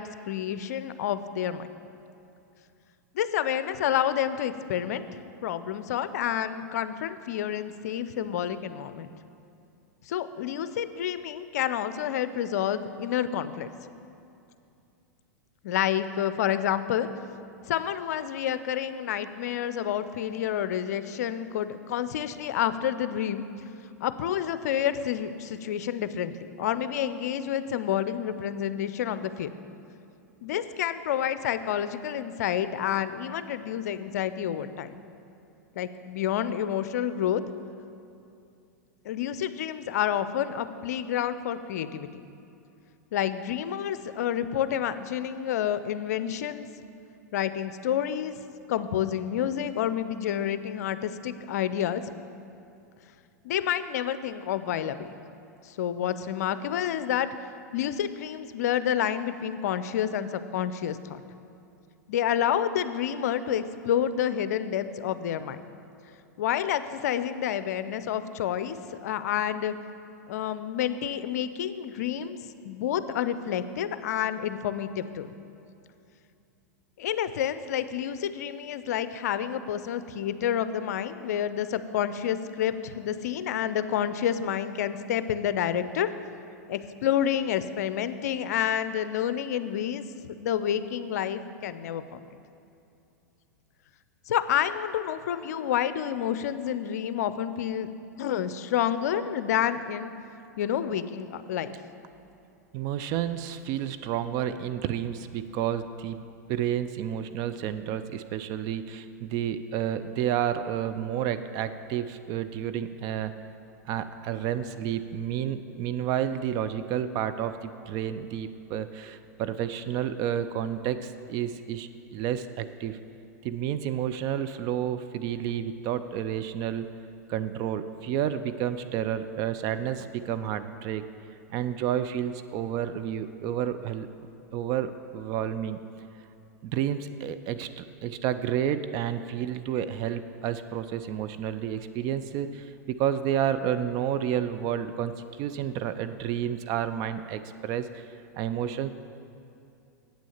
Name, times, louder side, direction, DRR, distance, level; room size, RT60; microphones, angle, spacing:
voice 1, 0.0-1.6 3.1-9.1 10.1-13.7 15.6-17.1 17.6-23.4 24.0-29.5 30.4-35.0 35.8-37.4 39.0-42.1 43.1-46.7 47.3-48.3 48.7-52.0 53.4-55.1 55.6-57.3 57.7-61.2 62.1-65.6 66.4-69.7 70.3-72.4 72.6-75.3 77.0-86.1 86.7-92.3 94.3-97.9 98.2-100.1 100.6-101.7, left 10 dB, 65° left, 13 dB, 0.5 m, -29 dB
voice 2, 102.7-106.2 106.5-113.3 113.9-123.0 123.4-126.9 127.3-131.0 131.5-134.1 134.5-135.8 136.6-148.9, right 10 dB, 40° right, 11 dB, 0.4 m, -30 dB
8.4 x 6.2 x 7.1 m, 2.7 s
hypercardioid pair, 100°, 10 cm